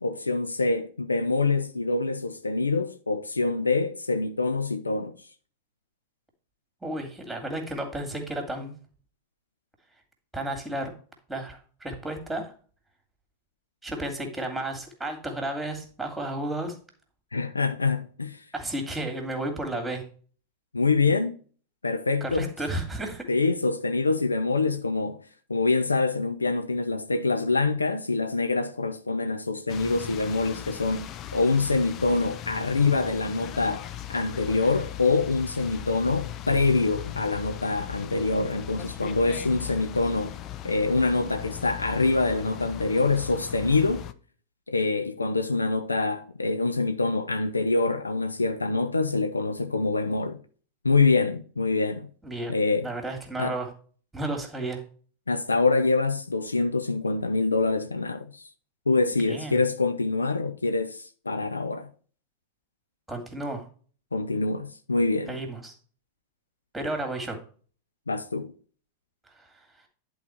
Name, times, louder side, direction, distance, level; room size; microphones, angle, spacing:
voice 1, 0.0-5.1 17.3-18.4 20.7-21.4 21.8-22.5 23.3-25.2 25.5-31.1 31.3-40.3 40.6-44.0 44.7-50.4 50.8-52.1 52.5-52.9 53.4-53.5 55.3-58.4 58.9-61.9 64.1-65.4 68.1-68.5, left 3 dB, 80° left, 0.7 m, -25 dB
voice 2, 6.8-8.7 10.3-10.9 11.3-12.5 13.8-16.7 18.5-20.0 22.2-23.3 52.2-52.5 52.8-53.7 54.1-54.8 59.3-59.6 63.1-63.7 65.3-65.7 66.7-67.4 69.4-69.5, right 1 dB, 5° right, 2.4 m, -32 dB
sound 1, 29.7-44.1, left 12 dB, 35° left, 0.5 m, -38 dB
11.0 x 4.1 x 4.4 m
figure-of-eight pair, 90°, 0 cm